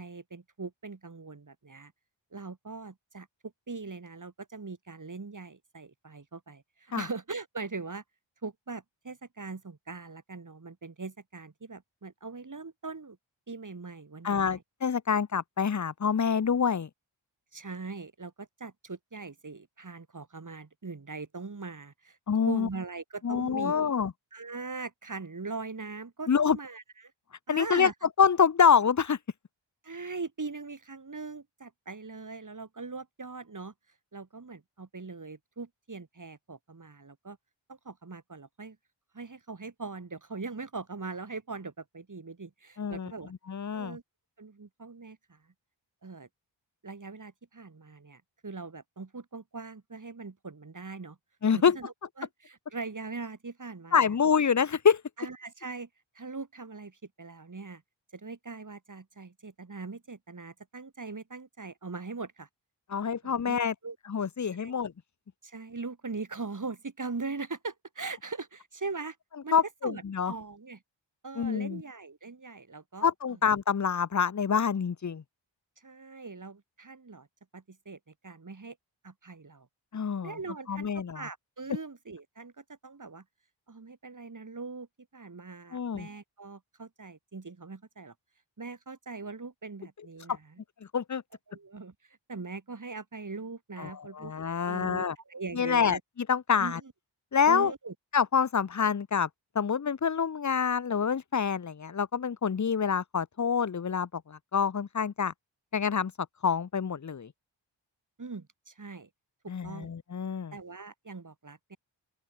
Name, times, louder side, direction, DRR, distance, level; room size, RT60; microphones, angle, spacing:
voice 1, 0.0-1.9 2.3-8.0 8.4-13.2 13.5-14.6 17.5-22.2 22.5-23.9 24.3-26.8 27.5-27.9 29.8-33.7 34.1-37.4 37.7-38.8 39.1-43.3 43.7-44.0 44.4-45.4 46.0-46.3 46.8-51.2 51.5-54.1 55.2-55.9 56.1-57.8 58.1-62.5 63.2-64.0 64.5-64.8 65.4-69.2 69.4-69.6 69.8-70.8 71.2-73.4 75.8-77.3 77.5-78.8 79.0-79.7 80.2-83.2 83.7-84.9 85.1-88.1 88.6-90.6 91.5-94.3 94.6-96.0 96.6-96.9 97.5-97.9 108.2-109.1 109.4-109.9 110.5-111.8, right 4 dB, 40° right, 7.5 m, -41 dB
voice 2, 14.2-16.9 22.3-22.7 23.2-24.1 26.3-26.6 27.5-27.9 28.2-29.2 42.8-43.1 43.5-44.0 51.4-51.8 53.9-55.0 62.9-63.7 64.1-64.9 69.5-70.3 71.4-71.8 73.0-75.2 79.9-80.3 80.7-81.3 85.7-86.1 90.9-91.2 93.8-95.1 95.5-96.0 96.3-96.8 97.3-97.7 98.1-99.3 99.5-105.3 105.7-106.1 106.4-107.3 109.5-110.5, left 6 dB, 40° left, 1.0 m, -26 dB
open air
cardioid pair, 75°, 46 cm